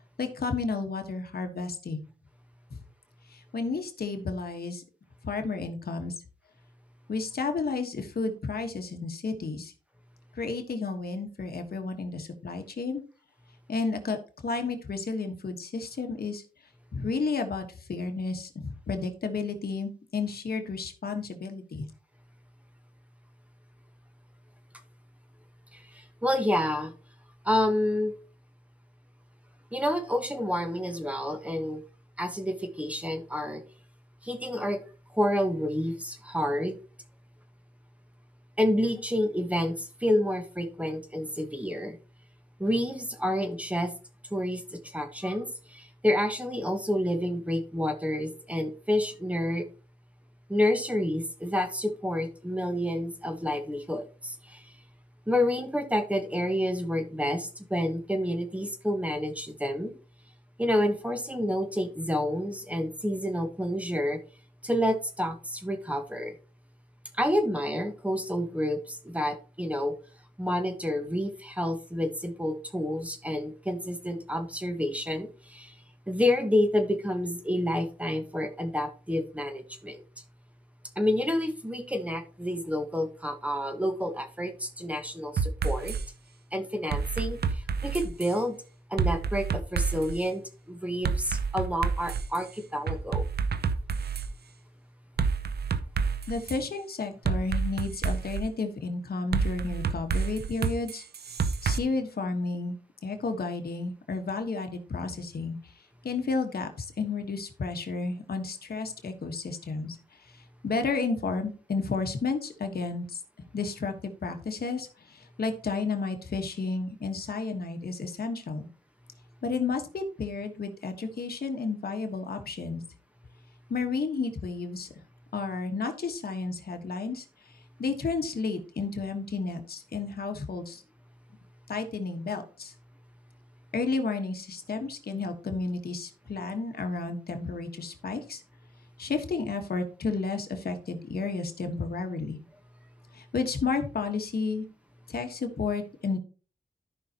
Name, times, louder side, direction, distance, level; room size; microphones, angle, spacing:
voice 1, 0.2-2.0 3.3-4.8 5.2-6.1 7.1-9.7 10.3-13.0 13.7-14.2 14.4-16.4 16.9-21.8 96.3-101.0 101.6-102.8 103.0-105.7 106.0-110.0 110.2-113.2 113.5-118.7 119.4-122.8 123.7-124.9 125.3-127.2 127.8-130.8 131.7-132.7 133.7-138.4 139.0-142.4 143.1-144.7 145.1-146.2, left 4 dB, 75° left, 1.4 m, -32 dB
voice 2, 25.7-26.9 27.4-28.1 29.7-31.8 32.2-33.6 34.2-36.8 38.6-42.0 42.6-43.9 44.3-49.6 50.5-54.6 55.3-59.9 60.6-64.2 64.6-66.3 67.2-69.9 70.4-75.7 76.1-80.0 81.0-85.9 86.5-88.6 88.9-93.2, left 1 dB, 10° right, 1.4 m, -29 dB
sound 1, 85.4-86.0 86.9-88.4 89.0-90.2 91.0-92.4 92.9-94.3 95.2-96.6 97.3-98.4 99.3-101.8, right 5 dB, 85° right, 0.7 m, -29 dB
13.5 x 5.4 x 2.9 m
wide cardioid pair, 105°, 16 cm